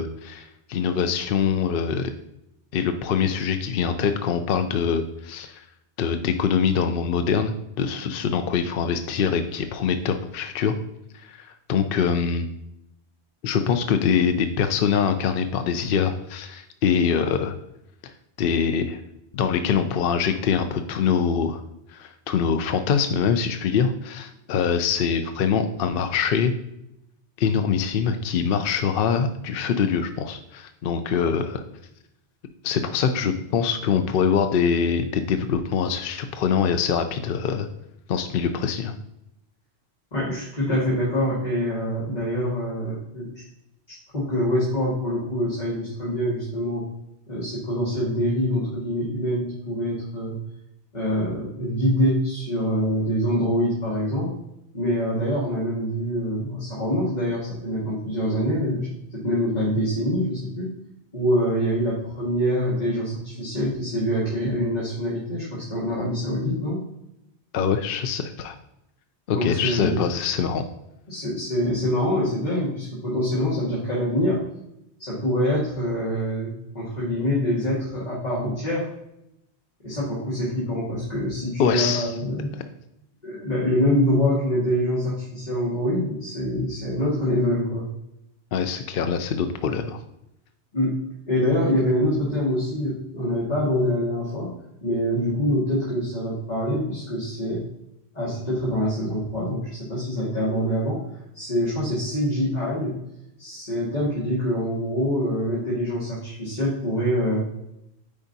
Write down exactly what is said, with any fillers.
l'innovation euh, est le premier sujet qui vient en tête quand on parle de, de- d'économie dans le monde moderne, de ce, ce dans quoi il faut investir et qui est prometteur pour le futur. Donc, euh, je pense que des, des personas incarnés par des I A et euh, des, dans lesquels on pourra injecter un peu tous nos, tous nos fantasmes, même si je puis dire, euh, c'est vraiment un marché énormissime qui marchera du feu de Dieu, je pense. Donc, euh, c'est pour ça que je pense qu'on pourrait voir des, des développements assez surprenants et assez rapides euh, dans ce milieu précis. Ouais, je suis tout à fait d'accord. Et euh, d'ailleurs, euh, je, je trouve que Westworld, pour le coup, ça illustre bien justement euh, ces potentielles dérives entre guillemets humaines qui pouvaient être euh, euh, vidées sur euh, des androïdes, par exemple. Mais euh, d'ailleurs, on a même vu, euh, ça remonte d'ailleurs, ça fait maintenant plusieurs années, peut-être même la décennie, je sais plus, où euh, il y a eu la première intelligence artificielle qui s'est vue acquérir une nationalité. Je crois que c'était en Arabie Saoudite, non? Ah ouais, je savais pas. Ok, Donc je savais c'est pas, c'est c'est marrant. c'est c'est- c'est marrant et c'est dingue, puisque potentiellement, ça veut dire qu'à l'avenir, ça pourrait être, euh, entre guillemets, des êtres à part entière. Et ça, pour le coup, c'est flippant, parce que si Ouais, tu as c'est- euh, la- les mêmes droits qu'une intelligence artificielle Android, c'est c'est un autre level, quoi. ouais, c'est clair, là c'est d'autres problèmes. Mm. Et d'ailleurs, il y avait un autre terme aussi, on n'avait pas abordé la dernière fois, mais euh, du coup, euh, peut-être que ça va te parler, puisque c'est ah, c'est peut-être dans la saison trois, donc je sais pas si ça a été abordé avant. C'est, je crois que c'est C G I. C'est un terme qui dit que, en gros, euh, l'intelligence artificielle pourrait euh,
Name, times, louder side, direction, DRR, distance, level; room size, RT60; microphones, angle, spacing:
voice 1, 0.0-2.1 2.7-5.6 6.0-10.7 11.2-12.5 13.4-17.6 18.4-19.0 19.3-21.6 21.9-26.5 27.4-31.6 32.6-37.7 38.1-38.9 67.5-68.6 69.3-70.6 81.6-82.1 88.5-90.0, left 7 dB, 65° left, 8 dB, 0.7 m, -24 dB
voice 2, 40.1-43.3 44.1-46.8 47.3-50.4 50.9-54.3 54.7-60.7 61.1-66.8 69.3-70.0 71.1-74.4 75.0-78.9 79.8-82.5 83.2-87.9 90.7-94.5 94.8-97.6 98.1-101.0 101.3-103.0 103.4-107.5, equal, 40° left, -8 dB, 2.0 m, -25 dB
8.7 x 4.8 x 2.7 m, 0.82 s
omnidirectional pair, 1.1 m